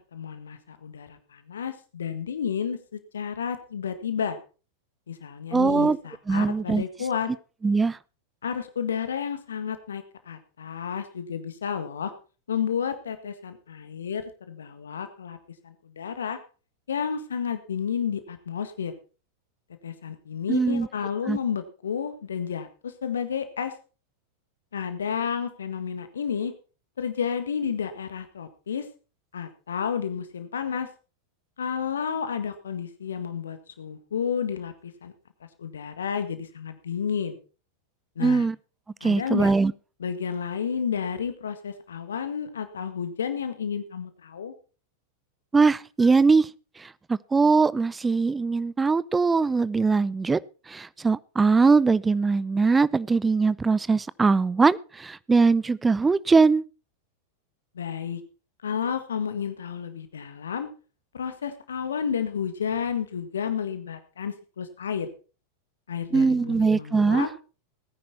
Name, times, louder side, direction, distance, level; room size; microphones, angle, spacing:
voice 1, 0.1-4.4 5.1-7.3 8.4-12.1 12.5-15.4 15.6-16.4 16.9-18.9 19.8-23.7 24.7-26.5 27.0-28.9 29.3-30.9 31.6-35.1 35.6-37.4 38.2-38.5 39.0-39.5 40.0-44.5 57.8-58.2 58.6-60.7 61.1-65.1 65.9-67.3, left 7 dB, 65° left, 1.8 m, -31 dB
voice 2, 5.5-6.0 6.3-6.8 7.6-8.0 20.5-20.9 21.3-21.4 38.2-38.6 39.0-39.7 45.5-46.5 46.8-50.4 50.7-56.6 66.1-67.3, right 4 dB, 15° right, 0.5 m, -21 dB
18.5 x 10.5 x 4.3 m
figure-of-eight pair, 90°, 0 cm